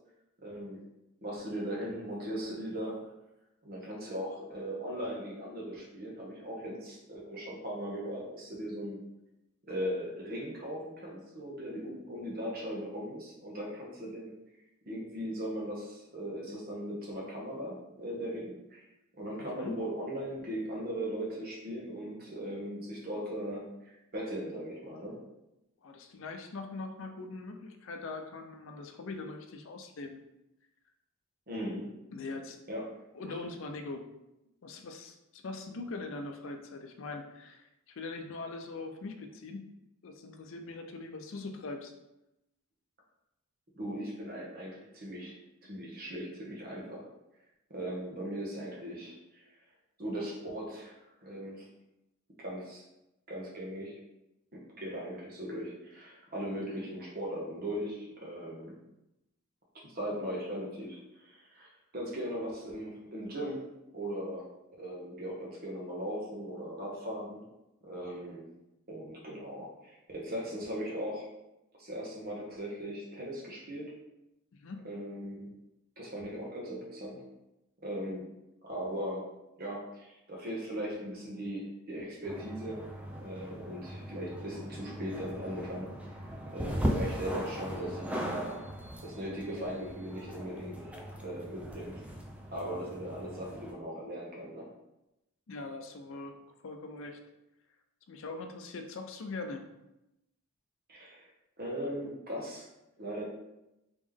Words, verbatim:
ähm, machst du dir dahin, montierst du die da und dann kannst du ja auch äh, online gegen andere spielen. Habe ich auch jetzt äh, schon ein paar Mal gehört, dass du dir so einen äh, Ring kaufen kannst, so, der die um, um die Dartscheibe rum ist. Und dann kannst du den irgendwie, soll man das, äh, ist das dann mit so einer Kamera, äh, der Ring. Und dann kann man Mhm. wohl online gegen andere Leute spielen und ähm, sich dort äh, betteln, sage ich mal, ne? Oh, das klingt eigentlich noch nach einer guten Möglichkeit. Da kann man das Hobby dann richtig ausleben. Mhm. Nee, jetzt Ja. unter uns mal, Nico. Was, was, was machst denn du gerne in deiner Freizeit? Ich meine, ich will ja nicht nur alles so auf mich beziehen. Das interessiert mich natürlich, was du so treibst. Du, ich bin ein, eigentlich ziemlich, ziemlich schlicht, ziemlich einfach. Ähm, bei mir ist eigentlich so der Sport ähm, ganz, ganz gängig. Geht eigentlich so durch alle möglichen Sportarten durch. Ähm, zurzeit mache ich relativ ganz gerne was im, im Gym oder ähm, gehe auch ganz gerne mal laufen oder Radfahren. Ähm, und genau. Jetzt letztens habe ich auch das erste Mal tatsächlich Tennis gespielt. Mhm. Ähm, das fand ich auch ganz interessant. Ähm, aber ja, da fehlt vielleicht ein bisschen die, die Expertise äh, und vielleicht ein bisschen zu spät dann angefangen. Ähm, aber ich denke schon, dass ich da das nötige Feingefühl nicht unbedingt äh, mitbringe. Aber das sind ja alles Sachen, die man auch erlernen kann. Ne? Ja, da hast du wohl vollkommen recht. Was mich auch interessiert, zockst du gerne? Ähm, das leider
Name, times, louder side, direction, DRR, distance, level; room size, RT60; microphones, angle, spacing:
voice 1, 0.4-0.8 1.2-3.0 3.6-9.0 9.7-14.3 14.9-18.8 19.2-25.2 31.5-31.9 32.7-32.8 43.8-45.3 45.6-47.1 47.7-49.4 50.0-51.7 52.4-52.8 53.3-54.0 54.5-58.8 59.8-61.7 61.9-63.6 63.9-64.4 64.8-67.4 67.8-68.4 68.9-71.3 71.8-73.9 74.8-75.6 76.0-77.2 77.8-78.3 78.6-79.2 79.6-82.8 83.2-85.9 86.5-88.6 89.0-90.8 91.2-92.0 92.5-94.7 100.9-101.3 101.6-102.6 103.0-103.2, equal, 45° right, -3 dB, 1.1 m, -38 dB
voice 2, 25.8-30.2 32.1-32.6 33.1-34.1 34.6-39.7 40.0-41.9 74.6-74.9 95.5-96.4 96.6-97.2 98.1-99.7, left 3 dB, 65° left, 5 dB, 0.4 m, -42 dB
sound 1, 82.2-93.7, equal, 5° right, 0.3 m, -39 dB
3.5 x 3.0 x 3.5 m, 0.90 s
head